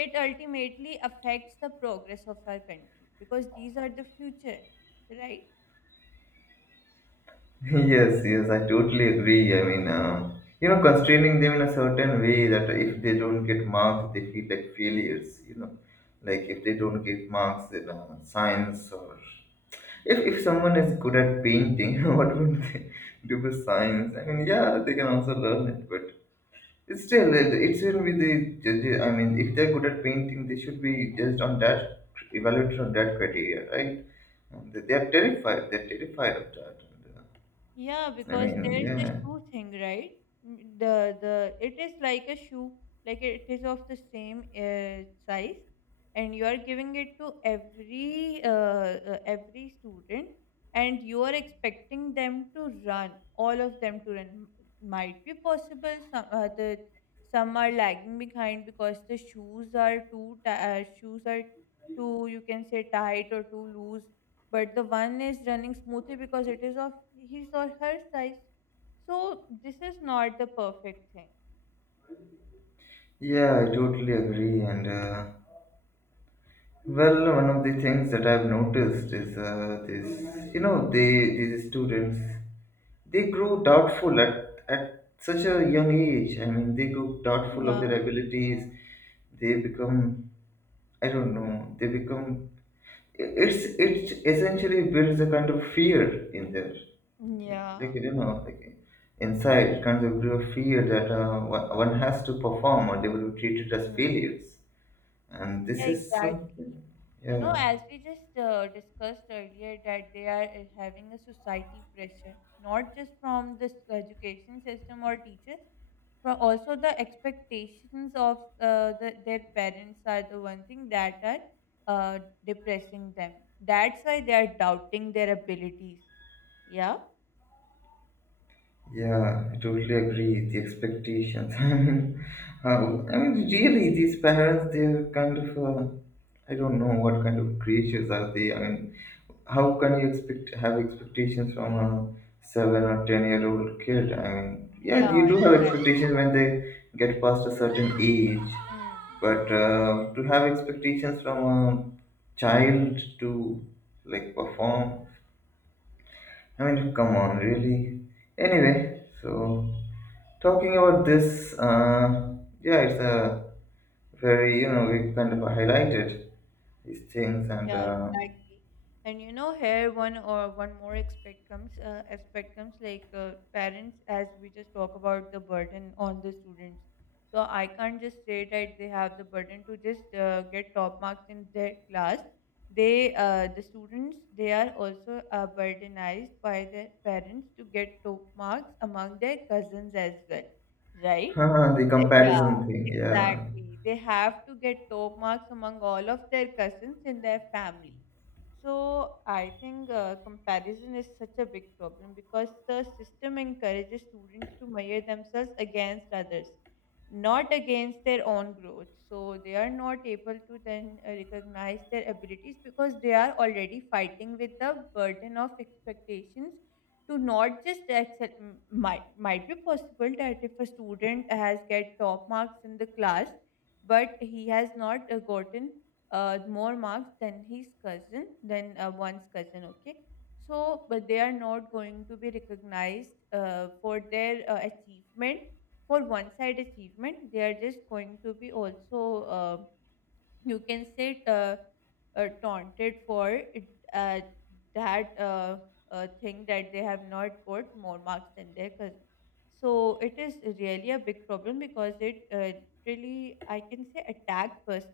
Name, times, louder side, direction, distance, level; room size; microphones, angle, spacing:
voice 1, 0.0-2.8 3.3-4.6 5.1-5.4 37.8-40.1 40.4-42.7 43.1-45.5 46.1-50.3 50.7-54.5 54.8-56.8 57.3-61.4 62.0-64.0 64.5-68.3 69.1-71.3 87.5-88.0 97.2-97.9 103.8-104.0 105.8-106.3 107.3-108.7 109.0-111.2 111.5-111.6 112.0-112.3 112.6-115.6 116.2-121.4 121.9-123.3 123.6-126.0 126.7-127.0 144.8-145.3 145.6-145.7 148.7-149.2 167.7-168.3 169.0-176.8 177.3-182.2 182.7-190.4 190.9-191.3 192.0-192.6 193.1-197.9 198.6-201.1 201.4-202.9 203.2-206.4 207.1-208.8 209.1-215.5 215.9-216.5 217.1-223.3 223.8-225.7 226.1-229.9 230.5-233.0 233.3-235.4 235.9-239.7 240.4-241.6 242.1-243.6 243.9-244.2 244.7-245.6 245.9-248.9 249.6-252.6 252.9-254.9, left 13 dB, 75° left, 1.2 m, -31 dB
voice 2, 7.6-15.7 16.2-19.4 19.7-26.1 26.9-34.0 34.5-36.7 38.3-39.2 61.9-62.0 72.9-75.3 76.8-82.5 83.1-89.0 89.4-90.2 91.0-92.5 92.9-96.9 97.4-98.7 99.2-104.4 105.3-106.4 107.2-107.6 128.9-136.0 136.5-139.2 139.5-142.2 142.5-148.6 149.2-151.9 152.4-153.7 154.0-155.0 156.1-158.0 158.4-160.0 160.4-163.5 164.2-166.2 166.8-168.3 191.4-193.4, left 1 dB, 10° left, 3.5 m, -25 dB
sound 1, 145.3-146.3 147.5-149.9, right 10 dB, 85° right, 3.2 m, -40 dB
20.0 x 18.5 x 2.4 m
cardioid pair, 90°, 30 cm